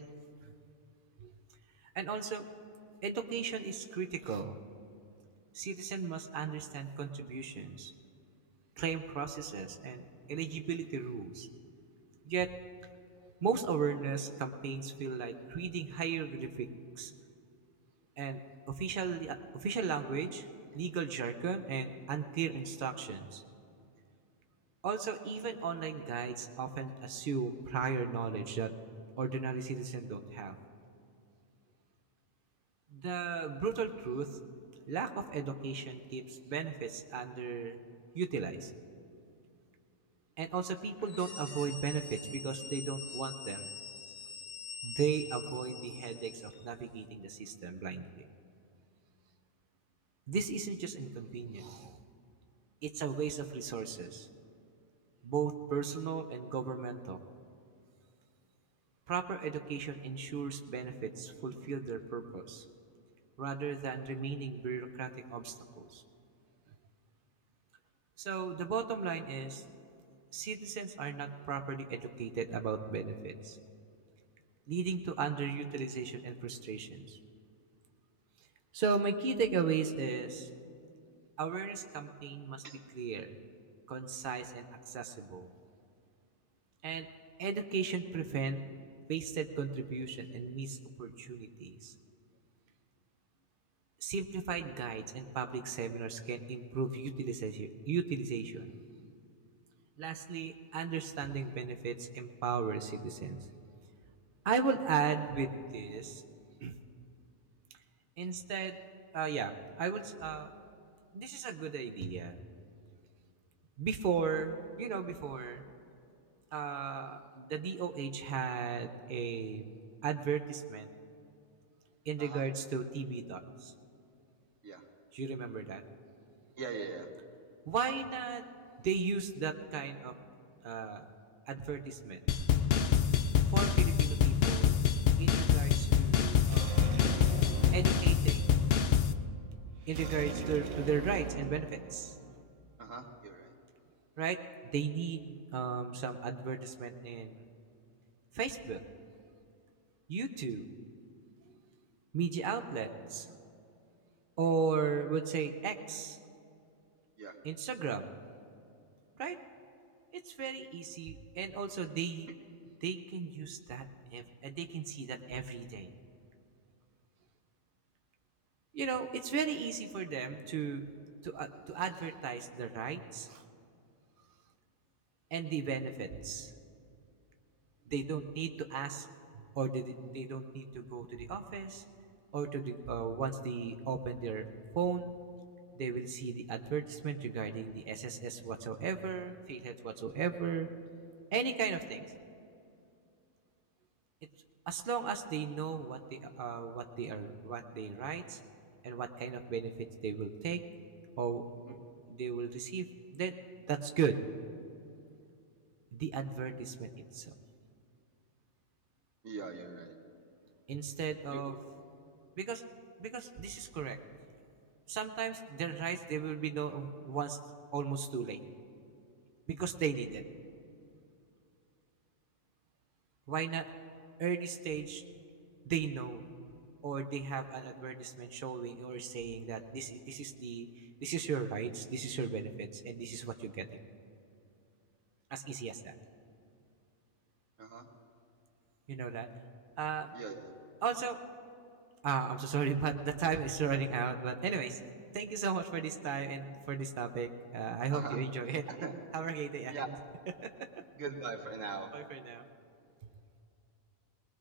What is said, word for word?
And also, education is critical. Citizens must understand contributions, claim processes, and eligibility rules. Yet, most awareness campaigns feel like reading hieroglyphics and official, official language, legal jargon, and unclear instructions. Also, even online guides often assume prior knowledge that ordinary citizens don't have. The brutal truth, lack of education keeps benefits underutilized. And also, people don't avoid benefits because they don't want them. They avoid the headaches of navigating the system blindly. This isn't just inconvenient, it's a waste of resources, both personal and governmental. Proper education ensures benefits fulfill their purpose, rather than remaining bureaucratic obstacles. So, the bottom line is citizens are not properly educated about benefits, leading to underutilization and frustrations. So, my key takeaways is awareness campaign must be clear, concise, and accessible. And education prevent wasted contribution and missed opportunities. Simplified guides and public seminars can improve utilization. utilization. Lastly, understanding benefits empowers citizens. I will add with this instead. Uh, yeah, I would. Uh, this is a good idea. Before, you know, before uh, the D O H had a advertisement in Uh-huh. regards to T B dolls. Yeah. Do you remember that? Yeah, yeah, yeah. Why not they use that kind of uh, advertisement for Filipino people in regards to educating in regards to, to their rights and benefits, Uh-huh. You're right. right? They need um, some advertisement in Facebook, YouTube, media outlets, or would say X, Yeah. Instagram, right? It's very easy, and also they they can use that. Ev- uh, they can see that every day. You know, it's very easy for them to to uh, to advertise the rights and the benefits. They don't need to ask, or they, they don't need to go to the office, or to the uh, once they open their phone, they will see the advertisement regarding the S S S whatsoever, PhilHealth whatsoever, any kind of things. It's as long as they know what they uh, what they are what they write and what kind of benefits they will take or they will receive, then that's good. The advertisement itself. Yeah, you're right. Instead of Bec- because because this is correct. Sometimes their rights they will be know once almost too late because they need it. Why not early stage they know or they have an advertisement showing or saying that this this is the this is your rights, this is your benefits, and this is what you're getting. As easy as that. uh-huh. You know that. Uh, Yeah, yeah. Also, uh, I'm so sorry, but the time is running out. But anyways, thank you so much for this time and for this topic. Uh, I hope you Uh-huh. enjoy it. Have a great day Yeah. ahead. Goodbye for now. Bye for now.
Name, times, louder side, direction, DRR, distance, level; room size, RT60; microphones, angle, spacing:
voice 1, 1.9-2.5 3.0-4.6 5.5-7.9 8.8-11.5 12.2-12.5 13.4-16.7 17.0-17.1 18.2-18.4 18.7-20.5 20.7-23.4 24.8-28.7 29.2-30.6 32.9-34.4 34.9-37.8 38.1-38.7 40.4-43.7 44.8-48.3 50.3-52.0 52.8-54.3 55.2-57.2 59.1-62.6 63.4-66.0 68.2-69.6 70.3-73.6 74.7-77.2 78.7-80.5 81.4-82.6 82.9-83.3 83.9-85.5 86.8-87.1 87.4-88.6 89.1-91.9 94.0-98.7 100.0-103.4 104.4-106.2 106.6-106.8 108.2-108.8 109.1-110.5 111.1-112.4 113.8-115.6 116.5-119.7 120.0-120.9 122.1-123.7 125.1-125.8 127.7-128.4 128.8-130.1 130.6-131.1 131.5-132.2 133.5-134.7 135.2-136.9 137.7-138.7 139.9-142.1 144.2-144.4 144.7-147.4 148.3-148.8 150.1-150.7 152.1-153.3 154.4-156.2 157.4-158.1 159.2-159.4 160.1-162.3 162.8-163.8 164.1-165.9 168.7-170.8 171.2-173.4 175.3-176.5 177.9-179.1 179.3-181.8 182.3-184.5 184.7-185.1 185.7-190.7 191.3-192.1 194.7-198.4 198.8-200.6 201.2-201.8 202.1-202.9 203.1-203.4 203.7-204.2 205.9-207.3 210.7-211.5 212.4-212.6 213.0-214.0 214.9-217.4 217.7-218.4 219.5-220.2 223.3-223.7 224.2-225.0 225.7-226.2 226.8-233.8 235.3-236.0 238.9-239.3 239.8-240.1 240.8-241.2 242.0-244.9 245.1-248.9 249.1-249.9 250.4-250.5 251.9-252.4, right 6 dB, 55° right, 7 dB, 0.7 m, -36 dB
sound 1, 41.0-46.7, left 5 dB, 80° left, 1.4 m, -45 dB
voice 2, 126.6-127.1 142.8-143.5 157.2-157.4 201.7-201.8 209.2-210.0 211.3-211.4 237.6-237.9 240.1-240.5 247.9-248.2 248.7-248.9 249.7-249.9 251.0-251.9, right 5 dB, 70° right, 4 dB, 1.4 m, -41 dB
sound 2, 132.3-139.1, left 8 dB, 65° left, 0.6 m, -26 dB
sound 3, 136.4-142.4, right 5 dB, 85° right, 1.4 m, -40 dB
21.0 x 19.5 x 2.5 m, 2.6 s
omnidirectional pair, 1.4 m